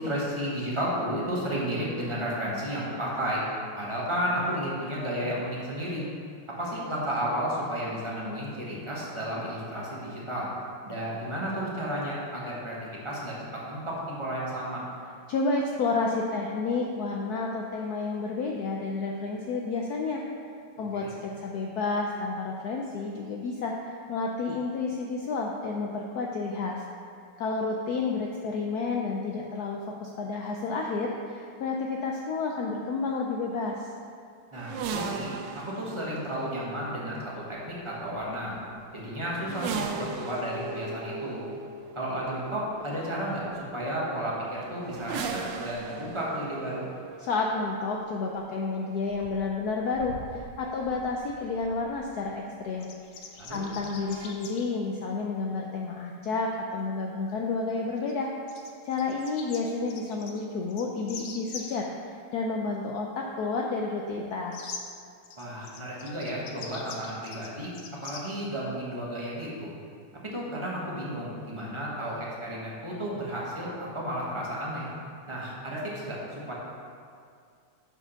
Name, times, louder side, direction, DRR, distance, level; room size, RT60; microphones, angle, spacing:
voice 1, 0.0-3.5 3.7-6.0 6.6-10.5 10.8-12.8 13.0-14.8 20.9-21.1 34.5-35.3 35.6-38.5 38.9-41.4 41.9-46.9 53.4-53.6 65.4-67.7 68.0-69.7 70.2-74.9 75.3-76.5, equal, 15° right, -6 dB, 1.2 m, -32 dB
voice 2, 15.3-20.2 20.8-26.8 27.4-33.8 47.2-52.9 53.5-58.3 58.8-61.9 62.3-64.7, left 3 dB, 85° left, 0 dB, 0.8 m, -30 dB
sound 1, 34.5-52.3 53.4-54.3, right 5 dB, 75° right, 1.1 m, -40 dB
sound 2, 52.8-54.7 58.0-58.1 58.5-61.8 64.5-64.8 65.2-68.3, left 5 dB, 65° left, 1.1 m, -43 dB
7.8 x 4.6 x 5.7 m, 2.3 s
omnidirectional pair, 2.3 m